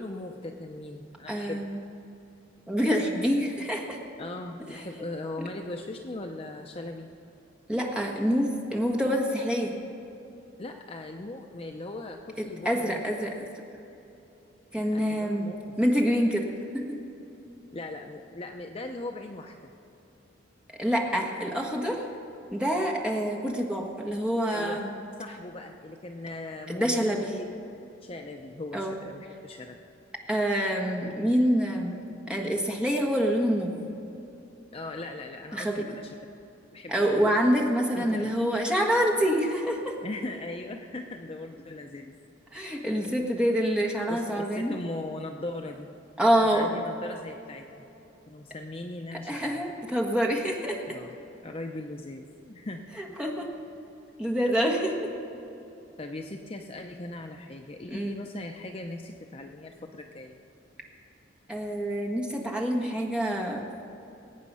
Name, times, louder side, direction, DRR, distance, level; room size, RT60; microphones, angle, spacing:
voice 1, 0.0-1.6 4.2-7.1 10.6-13.0 14.7-15.8 17.7-19.7 24.5-24.8 25.2-27.5 28.0-29.8 34.7-36.2 36.7-37.2 37.9-38.3 40.0-42.2 44.1-45.9 46.4-47.9 48.3-49.6 50.9-51.1 51.4-52.8 56.0-60.4, left 2 dB, 30° left, 3 dB, 0.6 m, -39 dB
voice 2, 1.3-1.8 2.7-4.0 7.7-9.7 12.4-13.3 14.7-15.5 15.8-16.4 16.7-17.0 20.8-22.0 22.5-24.9 26.7-27.3 28.7-28.9 30.3-31.9 32.3-33.7 35.5-35.9 36.9-40.0 42.5-44.7 46.2-46.7 49.3-51.0 53.0-53.5 54.2-55.0 57.9-58.2 61.5-63.8, equal, 5° right, 0 dB, 1.4 m, -26 dB
21.0 x 8.8 x 5.6 m, 3.0 s
head